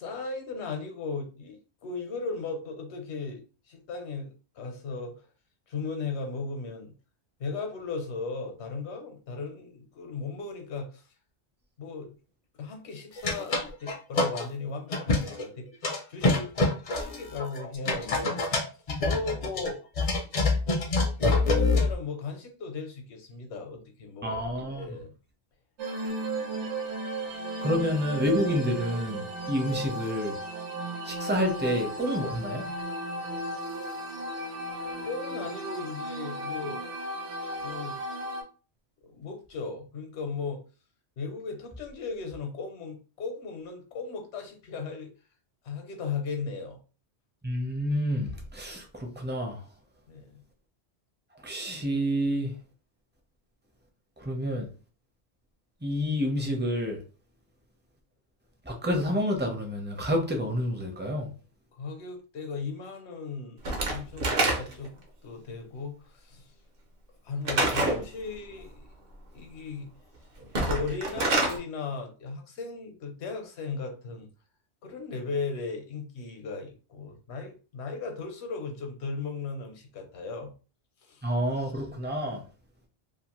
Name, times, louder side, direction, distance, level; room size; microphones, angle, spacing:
voice 1, 0.0-3.4 3.7-5.3 5.7-6.9 7.4-11.1 11.8-12.1 12.6-15.7 16.1-16.5 16.8-18.6 19.1-19.8 21.2-24.4 24.7-25.1 29.8-30.0 35.0-36.8 37.6-38.0 39.0-40.6 41.2-45.1 45.6-46.8 50.1-50.4 61.7-63.6 63.9-64.9 65.2-66.5 67.2-68.9 69.3-69.9 70.5-74.3 74.8-80.5 81.0-81.2, left 4 dB, 75° left, 1.0 m, -36 dB
sound 1, 13.2-14.4 14.9-15.4 15.8-21.9, left 3 dB, 45° left, 0.4 m, -26 dB
voice 2, 24.2-24.8 27.6-30.3 31.0-32.6 47.4-49.6 51.4-52.5 54.2-54.7 55.8-57.0 58.7-61.3 81.2-82.4, equal, 15° right, 0.5 m, -29 dB
sound 2, 25.8-38.4, right 2 dB, 90° right, 1.0 m, -35 dB
Slam / Wood, 63.7-65.0 67.5-68.0 70.4-71.6, right 2 dB, 55° right, 0.9 m, -26 dB
2.7 x 2.5 x 2.9 m
omnidirectional pair, 1.1 m